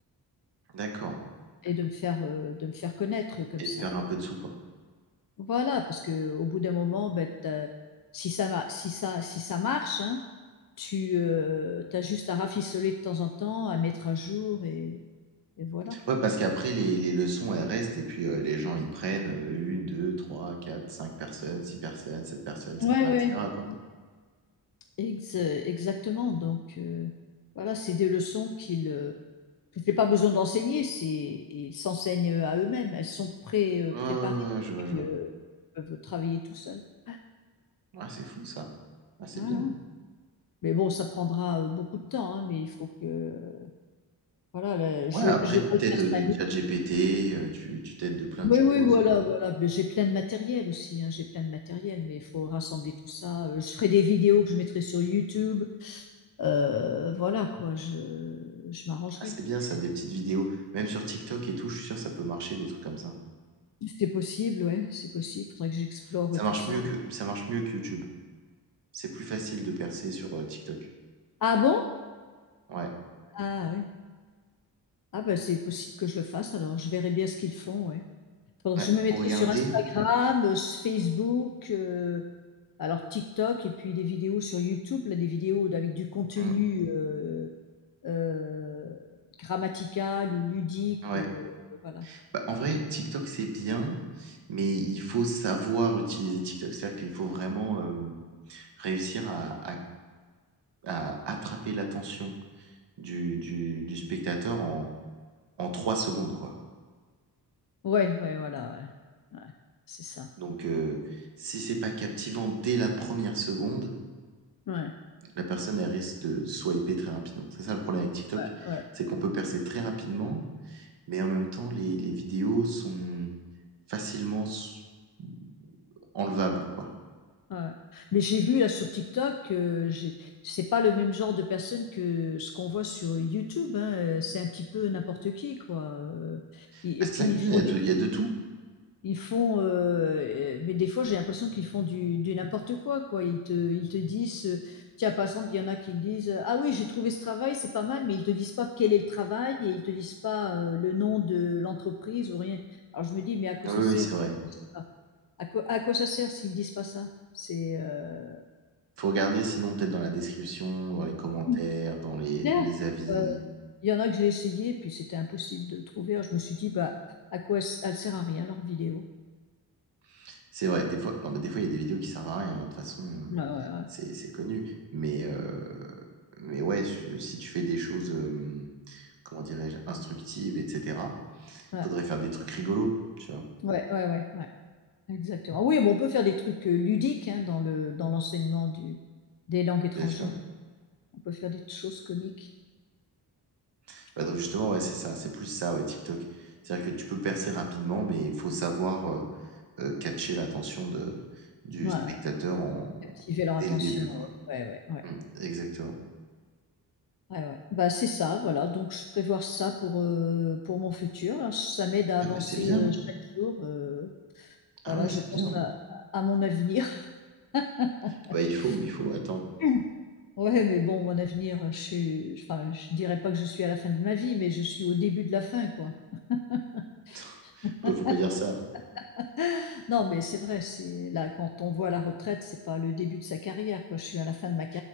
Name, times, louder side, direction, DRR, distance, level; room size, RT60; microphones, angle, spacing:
voice 1, 0.7-1.2 3.6-4.5 15.9-23.5 33.9-35.0 37.9-38.7 39.2-39.7 45.1-49.0 59.2-63.1 66.3-68.0 68.9-70.8 72.7-72.9 78.8-79.8 86.4-86.5 91.0-91.3 92.0-98.2 98.5-99.8 100.8-102.7 103.0-104.9 105.6-106.5 110.4-113.9 115.2-123.3 123.9-124.8 125.2-125.4 126.1-126.9 136.7-138.3 153.6-154.3 159.0-163.4 170.1-173.3 173.9-175.9 176.4-181.1 181.4-182.9 183.2-183.4 189.9-190.3 193.9-199.2 199.8-201.2 201.6-202.9 203.6-204.1 205.0-206.0 212.2-212.9 214.8-215.6 218.3-219.4 227.1-228.6, right 4 dB, 85° right, 3 dB, 1.6 m, -31 dB
voice 2, 1.6-3.9 5.4-7.7 8.1-10.2 10.8-15.0 15.6-16.0 22.8-23.4 23.7-23.8 25.0-27.1 27.6-29.1 29.7-34.3 34.9-35.3 35.7-37.2 39.3-39.7 40.6-43.7 44.5-46.3 48.4-56.0 56.4-59.4 63.8-66.9 71.4-71.8 73.3-73.9 75.1-78.0 78.6-82.2 82.8-87.5 88.0-89.1 89.4-92.1 107.8-108.9 109.3-109.5 109.9-110.3 114.7-114.9 118.4-118.8 127.5-137.6 139.0-152.6 152.9-154.1 154.7-154.8 155.4-158.4 161.5-161.6 162.4-162.7 163.1-163.4 163.8-166.9 167.3-169.0 173.3-173.9 181.7-181.9 183.6-184.5 185.1-189.0 189.5-190.4 191.1-192.5 201.8-202.2 203.2-205.0 207.3-213.0 213.4-214.1 214.3-214.6 214.9-217.1 217.5-218.1 218.6-218.8 219.6-219.8 220.4-225.9 226.3-228.2 229.0-234.8, left 7 dB, 55° left, 5 dB, 0.6 m, -29 dB
8.2 x 6.5 x 7.2 m, 1.5 s
wide cardioid pair, 155°, 41 cm